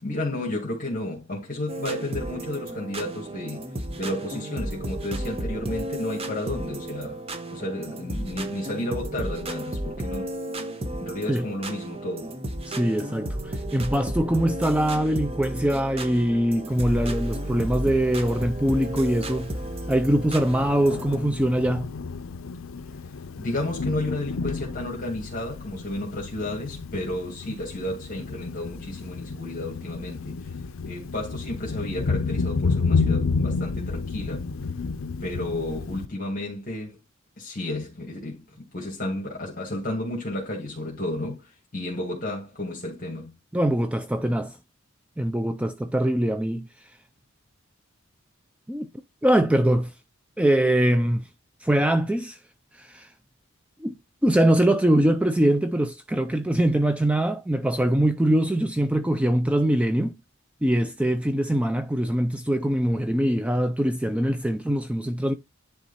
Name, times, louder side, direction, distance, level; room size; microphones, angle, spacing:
voice 1, 0.0-3.6 4.0-7.2 7.5-10.3 11.0-12.4 23.4-30.5 30.8-34.5 35.2-37.0 37.4-41.4 41.7-43.3, left 1 dB, 40° left, 2.2 m, -32 dB
sound 1, 1.7-21.2, right 1 dB, 30° right, 1.0 m, -33 dB
voice 2, 12.6-19.5 19.9-21.9 43.5-44.6 45.2-46.7 48.7-48.9 49.2-49.9 50.4-51.3 51.6-52.4 52.7-53.1 53.8-54.0 54.2-60.2 60.6-65.3, right 1 dB, 5° right, 0.4 m, -23 dB
Thunder, 16.7-36.1, left 4 dB, 70° left, 0.5 m, -31 dB
10.5 x 3.5 x 4.2 m
head